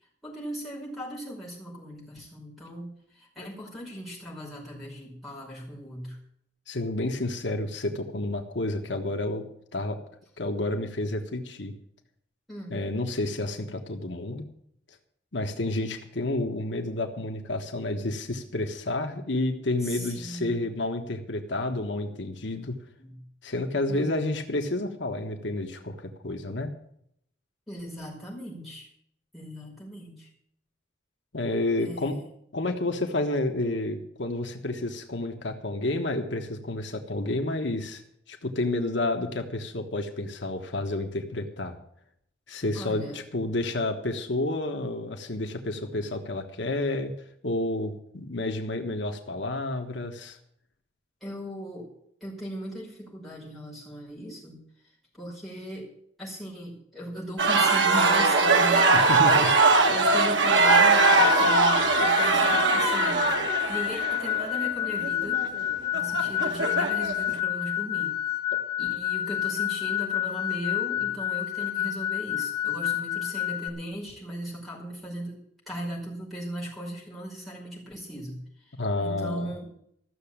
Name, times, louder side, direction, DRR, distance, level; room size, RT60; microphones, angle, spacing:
voice 1, 0.2-6.2 12.5-12.8 19.8-20.7 23.0-23.2 23.9-24.4 27.7-28.9 29.3-30.3 31.8-32.2 42.7-43.2 51.2-51.9 52.2-54.6 55.1-55.9 56.2-59.6 59.9-65.4 65.9-68.2 68.8-79.7, equal, ahead, -6 dB, 5.4 m, -38 dB
voice 2, 6.7-9.4 9.7-10.0 10.4-11.7 12.7-14.4 15.3-22.8 23.4-26.7 31.3-32.1 32.5-38.0 38.3-41.8 42.5-47.1 47.4-50.4 58.9-59.5 60.0-60.1 78.8-79.5, left 2 dB, 75° left, 4 dB, 1.4 m, -30 dB
sound 1, 57.4-67.3, right 3 dB, 80° right, 1.5 m, -21 dB
sound 2, 61.0-73.7, left 12 dB, 25° left, 2.3 m, -29 dB
14.5 x 7.0 x 8.7 m, 0.71 s
head